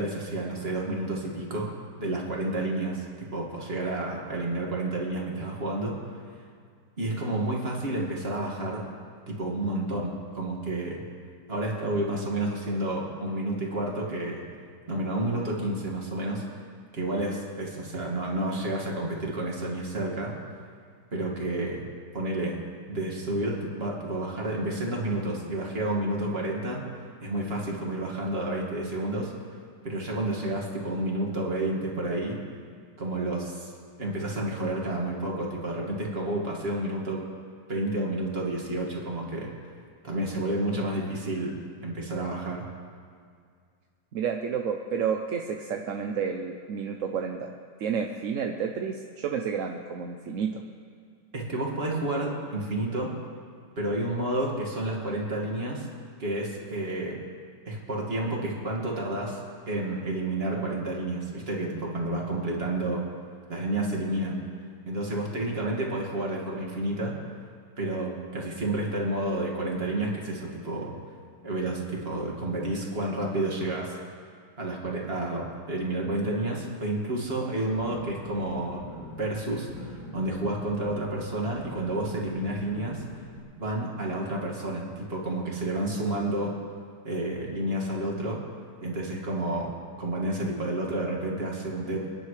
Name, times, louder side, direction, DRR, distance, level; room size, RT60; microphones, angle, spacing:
voice 1, 0.0-1.7 2.0-6.0 7.0-8.8 9.3-11.0 11.5-14.4 14.9-16.4 16.9-20.3 21.1-21.8 22.1-22.6 22.9-26.8 27.2-29.3 29.8-32.4 33.0-33.7 34.0-37.2 37.7-39.5 40.0-41.6 41.8-42.6 51.3-53.1 53.8-55.9 56.2-57.2 57.7-59.4 59.7-63.1 63.5-64.4 64.9-67.2 67.8-71.0 71.4-74.0 74.6-78.9 79.2-83.0 83.6-86.5 87.0-88.4 88.8-92.1, right 1 dB, 35° right, -2 dB, 2.3 m, -30 dB
voice 2, 44.1-47.5 47.8-50.6, right 6 dB, 60° right, 3 dB, 0.9 m, -30 dB
sound 1, 77.7-83.4, equal, 75° left, 4.3 m, -43 dB
28.0 x 10.5 x 3.3 m, 2.1 s
omnidirectional pair, 1.9 m